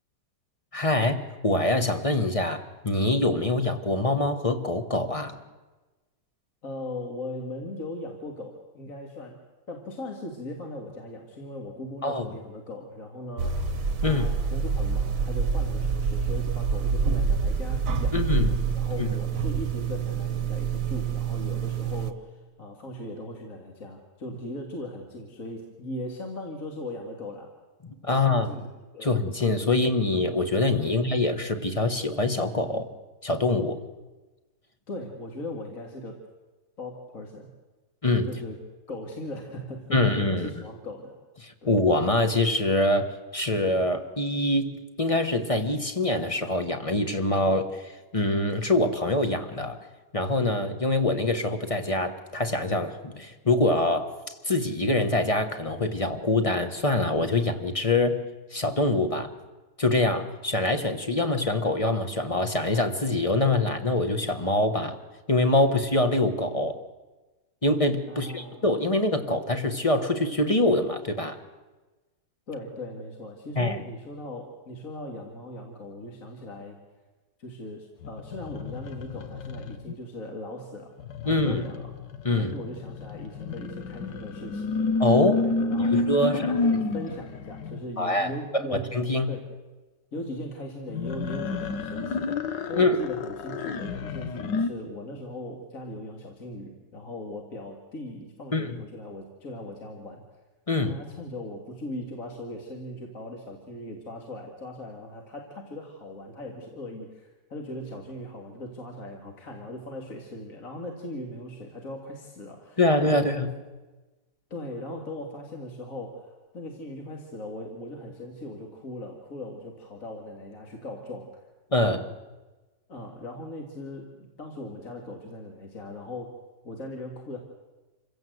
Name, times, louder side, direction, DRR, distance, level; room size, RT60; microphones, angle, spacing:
voice 1, 0.7-5.4 12.0-12.3 14.0-14.3 18.1-18.5 19.0-19.1 27.8-28.5 29.0-32.9 33.2-33.8 38.0-38.3 39.9-40.5 41.4-49.8 50.1-54.1 54.4-58.2 58.5-59.3 59.8-65.0 65.3-66.8 67.6-71.4 73.6-73.8 81.2-81.6 82.2-82.5 85.0-85.4 85.9-86.5 88.0-88.3 88.7-89.3 92.7-93.0 98.5-98.8 100.7-101.0 112.8-113.5 121.7-122.1, left 2 dB, 20° left, 7 dB, 1.2 m, -24 dB
voice 2, 6.6-9.4 9.7-13.7 14.0-18.4 18.7-27.5 28.1-28.7 28.9-29.2 30.8-31.0 34.9-36.2 36.8-37.5 38.3-38.6 38.9-41.2 41.6-41.7 68.1-68.7 72.5-76.8 77.4-81.0 81.2-81.9 82.4-84.8 85.4-88.9 89.3-89.5 90.1-100.2 100.8-113.5 114.5-121.4 122.9-126.4 126.6-127.4, left 1 dB, 50° left, 1 dB, 2.5 m, -39 dB
sound 1, 13.4-22.1, right 5 dB, 55° right, 1.4 m, -27 dB
sound 2, 78.0-79.9 81.0-87.8 90.9-94.7, left 3 dB, 80° left, 1.8 m, -30 dB
27.0 x 16.0 x 7.9 m, 1.2 s
omnidirectional pair, 1.9 m